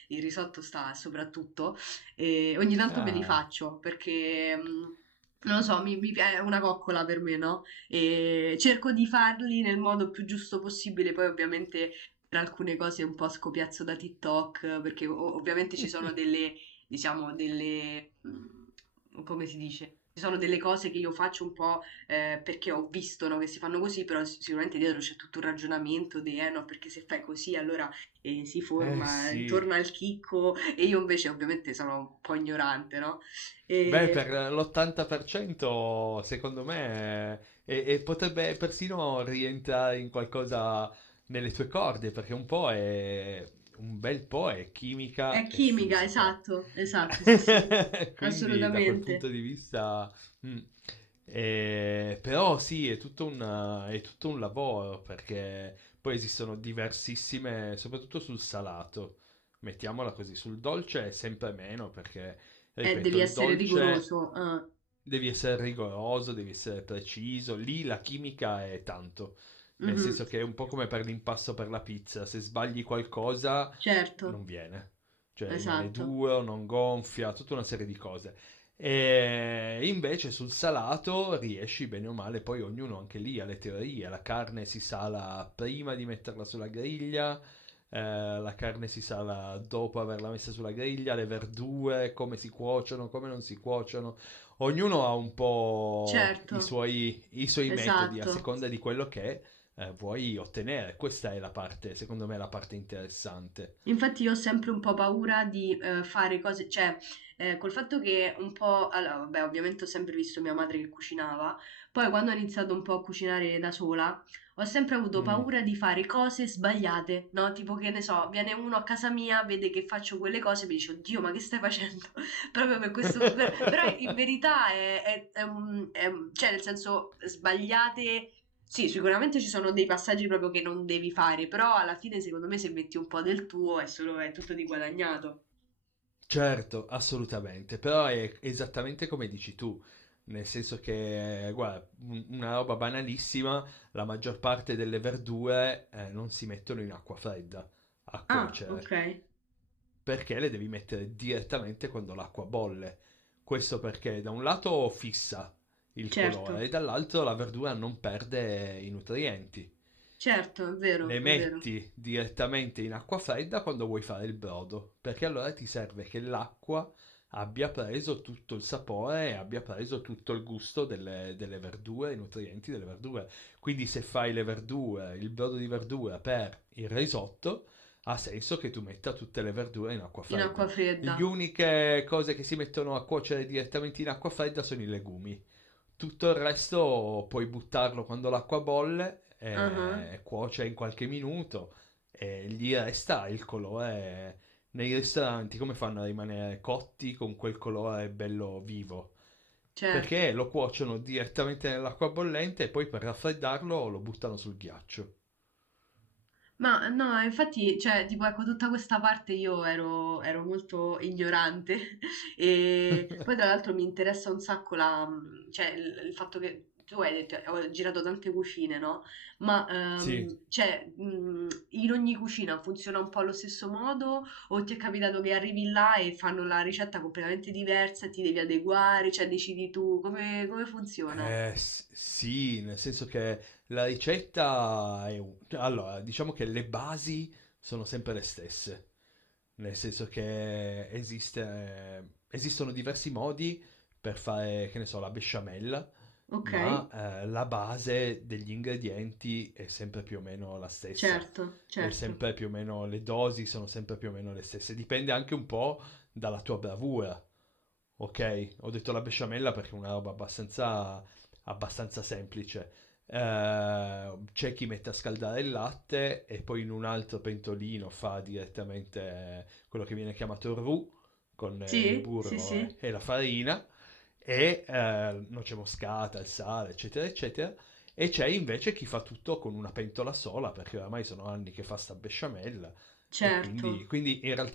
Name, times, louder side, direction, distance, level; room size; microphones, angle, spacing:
voice 1, 0.0-4.9 5.4-12.1 12.3-18.6 19.1-19.9 20.2-34.2 45.3-47.3 47.5-47.7 48.2-49.2 62.8-64.6 69.8-70.2 73.8-74.4 75.5-76.1 96.1-96.7 97.7-98.4 103.9-128.2 128.7-135.3 148.3-149.2 156.1-156.6 160.2-161.6 180.3-181.2 189.5-190.0 199.8-200.1 206.6-216.6 216.9-231.3 246.3-246.8 251.0-252.2 271.7-272.7 283.1-283.8, right 8 dB, 45° right, 0.6 m, -30 dB
voice 2, 2.9-3.4 15.8-16.1 28.8-29.6 33.9-43.5 43.8-45.4 45.8-46.3 47.1-59.1 59.6-64.0 65.1-73.9 74.3-74.8 75.4-103.7 115.2-115.4 123.0-124.1 136.3-147.6 148.1-148.8 150.1-152.9 153.5-155.5 156.0-159.7 161.0-176.5 176.8-180.6 181.0-185.4 186.0-189.1 189.4-191.8 192.2-194.3 194.7-199.0 199.9-205.0 212.9-213.2 220.0-220.3 231.1-238.8 239.6-243.7 244.0-245.8 246.4-251.1 251.8-257.2 258.0-270.8 271.4-282.9 283.2-284.5, equal, 5° left, 0.5 m, -34 dB
4.4 x 2.6 x 3.2 m
cardioid pair, 90°, 30 cm